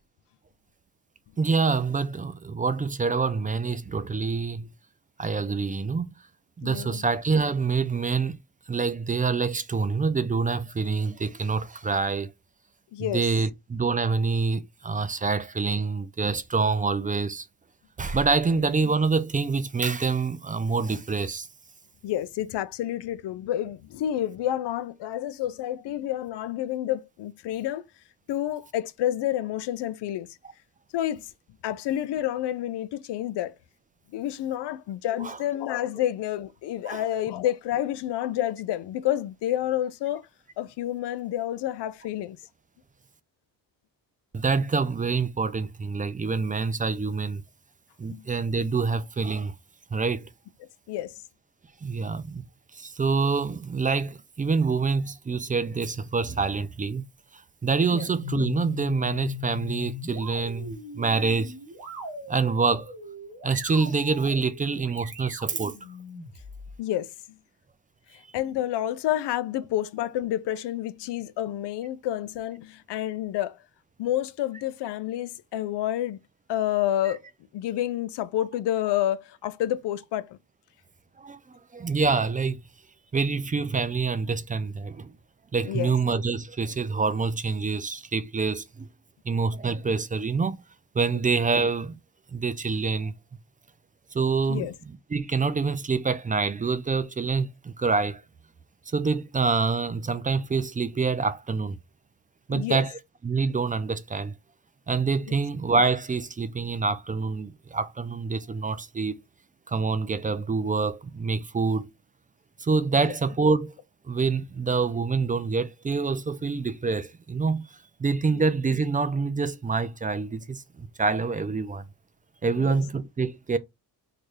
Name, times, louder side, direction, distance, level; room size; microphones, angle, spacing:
voice 1, 1.4-4.7 5.2-6.1 6.6-8.4 8.7-12.3 13.0-17.5 18.0-21.5 35.2-35.4 36.9-37.0 44.3-47.4 48.0-49.5 49.9-50.3 51.8-52.4 52.7-57.0 57.3-61.5 62.3-62.9 63.4-65.8 77.1-77.2 81.2-82.6 83.1-85.1 85.5-88.9 89.3-90.6 90.9-92.0 92.3-93.1 94.1-98.2 98.9-101.8 102.5-102.9 103.2-104.3 104.9-109.2 109.7-111.9 112.6-113.7 114.0-117.7 118.0-121.8 122.4-123.6, right 4 dB, 20° right, 0.3 m, -26 dB
voice 2, 6.6-7.0 12.9-13.2 22.0-27.9 28.3-30.3 30.9-31.3 31.6-33.5 34.1-40.2 40.6-42.4 48.1-48.3 50.9-51.1 57.9-58.1 66.8-67.4 68.3-73.6 74.0-76.2 76.5-77.2 77.5-80.4 85.6-85.9 94.5-94.7 102.5-102.8 105.3-105.4 113.0-113.1 118.3-118.4 122.6-122.8, left 12 dB, 75° left, 0.6 m, -29 dB
sound 1, 58.2-66.8, left 4 dB, 75° right, 1.4 m, -39 dB
4.0 x 2.2 x 3.2 m
cardioid pair, 85°, 42 cm